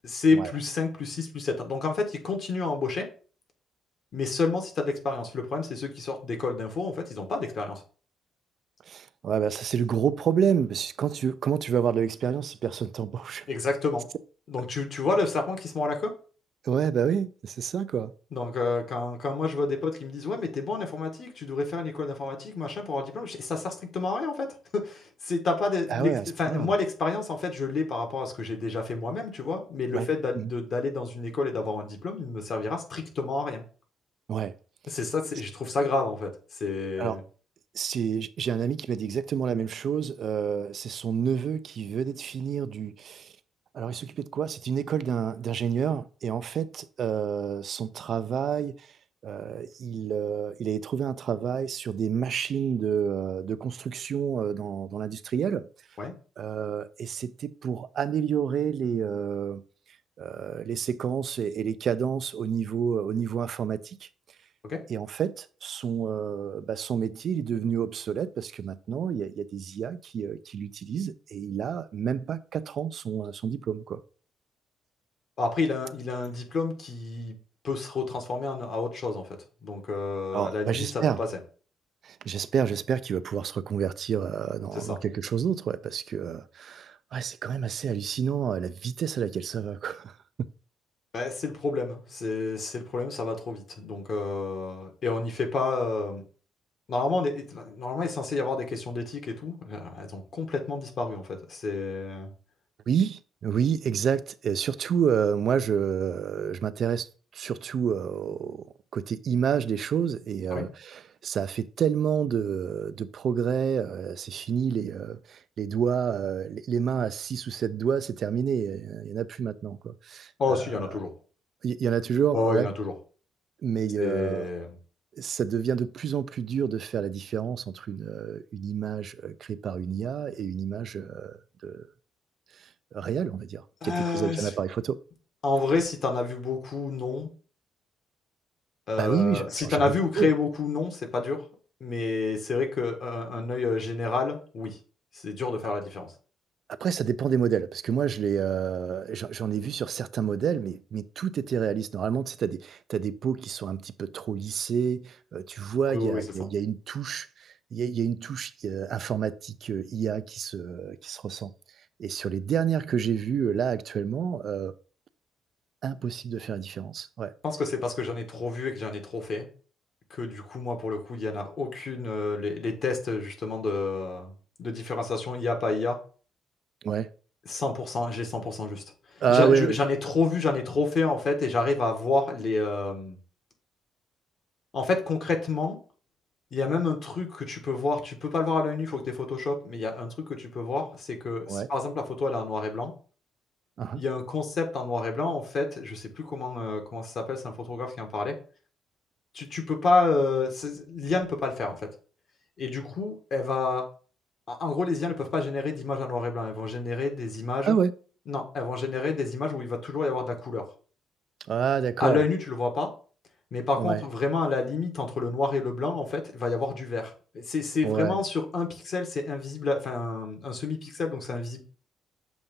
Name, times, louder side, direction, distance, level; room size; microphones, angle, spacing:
voice 1, 0.0-3.1 4.1-7.8 13.5-14.1 14.5-16.1 18.3-33.6 34.9-37.2 56.0-56.1 64.6-64.8 75.4-77.3 77.6-79.2 79.6-81.3 84.7-85.0 91.1-96.2 96.9-102.3 110.5-110.7 120.4-121.1 122.3-122.9 124.0-124.7 133.8-134.5 135.4-137.3 138.9-141.4 141.8-144.8 145.1-146.1 155.9-156.2 167.4-169.5 170.1-174.3 174.6-176.0 177.5-178.8 179.3-183.2 184.7-185.8 186.5-192.9 193.9-198.4 199.3-201.8 202.6-203.9 204.5-207.8 208.3-210.7 212.0-212.9 213.5-221.6, left 3 dB, 55° left, 1.6 m, -29 dB
voice 2, 8.9-13.5 16.6-18.1 25.9-26.7 29.9-30.1 30.3-30.5 34.3-34.5 34.8-34.9 37.0-37.2 37.7-43.3 43.7-48.9 49.2-55.7 56.4-59.6 60.2-64.1 64.9-74.0 80.3-81.2 82.0-90.2 102.9-107.1 107.3-108.7 108.9-120.6 121.6-122.7 123.6-124.5 125.1-131.9 132.6-135.0 139.0-140.3 146.8-161.5 162.0-164.7 165.8-167.3 176.8-177.1 179.2-179.8 191.5-191.7 193.8-194.0 207.6-207.9 211.5-212.2 213.8-214.0 217.8-218.2, right 7 dB, 60° right, 0.4 m, -29 dB
7.0 x 2.6 x 5.3 m
cardioid pair, 90°, 0 cm